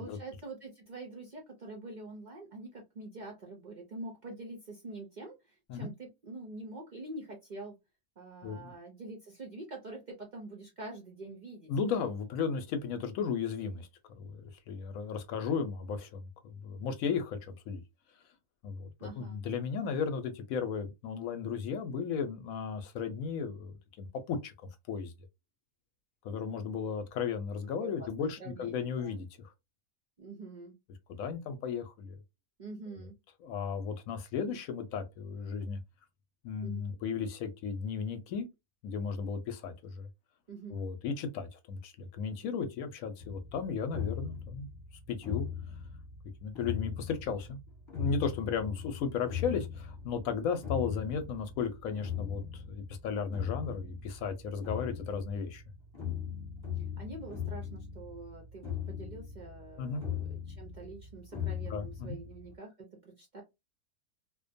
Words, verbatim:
Получается, вот эти твои друзья, которые были онлайн, они как медиаторы были. Ты мог поделиться с ним тем, чем Мгм. ты, ну, не мог или не хотел, Мгм. а, делиться с людьми, которых ты потом будешь каждый день видеть. Ну да, в определенной степени это же тоже уязвимость, как бы, если я ра расскажу им обо всем, как бы. Может, я их хочу обсудить. Вот. Поэтому Ага. для меня, наверно, вот эти первые онлайн-друзья были, а, сродни, э, таким попутчикам в поезде, с которым можно было откровенно Ой, разговаривать и классное больше никогда не сравнение, да. увидеть их. Мгм. То есть куда они там поехали. Вот. Мгм. А вот на следующем этапе в жизни, м, Мгм. появились всякие дневники, где можно было писать уже, Мгм. вот, и читать в том числе, комментировать и общаться. И вот там я, наверно, там с пятью какими-то людьми повстречался. Не то чтобы прям су супер общались, но тогда стало заметно, насколько, конечно, вот эпистолярный жанр и писать, и разговаривать- это разные вещи. А не было страшно, что ты вот поделился, Мгм. э, чем-то личным, Да. сокровенным в Мгм. своих дневниках, это прочита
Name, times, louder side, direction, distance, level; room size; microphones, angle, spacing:
voice 1, 0.0-7.8 8.2-11.7 19.0-19.4 27.8-29.2 30.2-30.8 32.6-33.2 36.6-36.8 40.5-40.8 56.8-63.4, right 2 dB, 70° right, 0.4 m, -46 dB
voice 2, 8.4-8.7 11.7-13.9 14.2-17.8 18.6-24.5 24.9-25.1 26.2-29.5 31.2-32.2 33.4-35.8 36.4-38.5 38.8-40.1 40.7-44.7 45.1-45.5 46.4-47.6 47.9-55.6 59.8-60.0 61.7-62.2, left 6 dB, 70° left, 0.9 m, -35 dB
sound 1, 43.2-62.5, left 8 dB, 20° left, 0.9 m, -40 dB
2.5 x 2.2 x 2.5 m
omnidirectional pair, 1.6 m